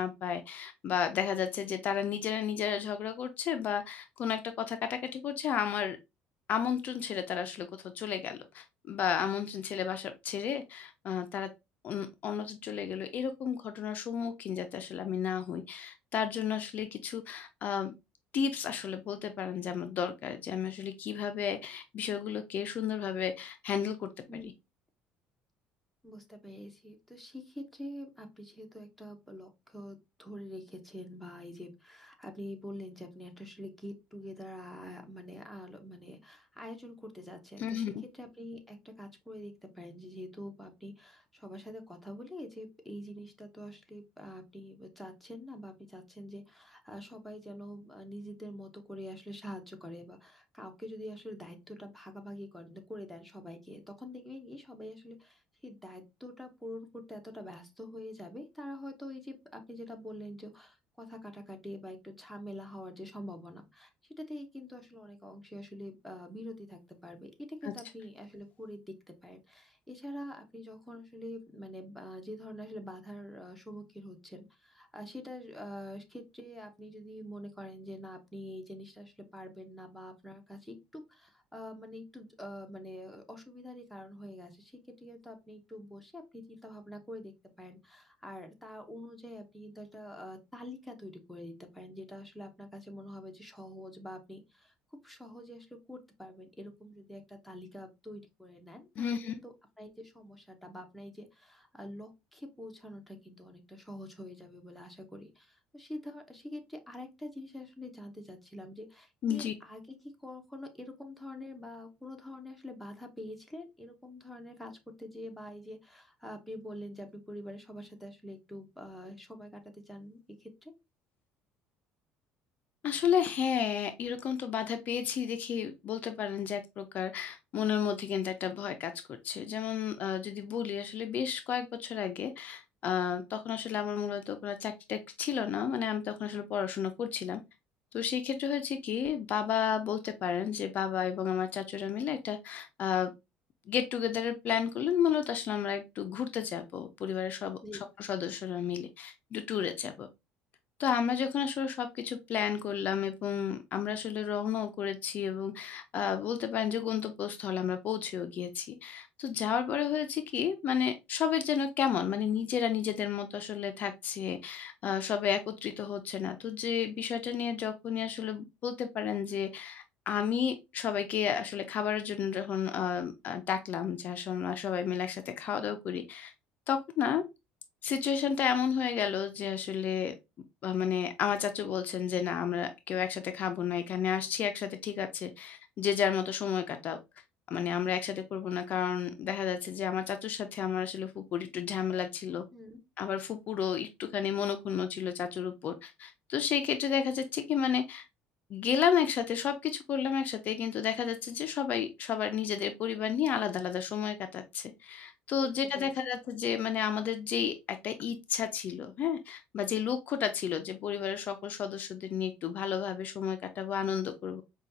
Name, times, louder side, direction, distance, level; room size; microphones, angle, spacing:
voice 1, 0.0-6.0 6.5-7.7 7.9-11.5 11.8-17.9 18.3-24.1 37.6-38.0 67.6-67.7 99.0-99.4 109.2-109.5 122.8-128.9 129.2-137.4 137.9-143.1 143.7-147.6 148.0-150.1 150.8-176.3 176.7-177.2 177.8-180.1 180.6-187.0 187.5-192.4 193.0-198.1 198.5-214.4, left 8 dB, 50° left, 0.4 m, -32 dB
voice 2, 26.0-63.9 64.2-87.3 87.6-94.7 95.0-120.7 147.6-147.8 192.5-192.8 205.4-205.9, left 1 dB, ahead, 0.8 m, -46 dB
5.0 x 2.3 x 2.6 m
cardioid pair, 110°, 4 cm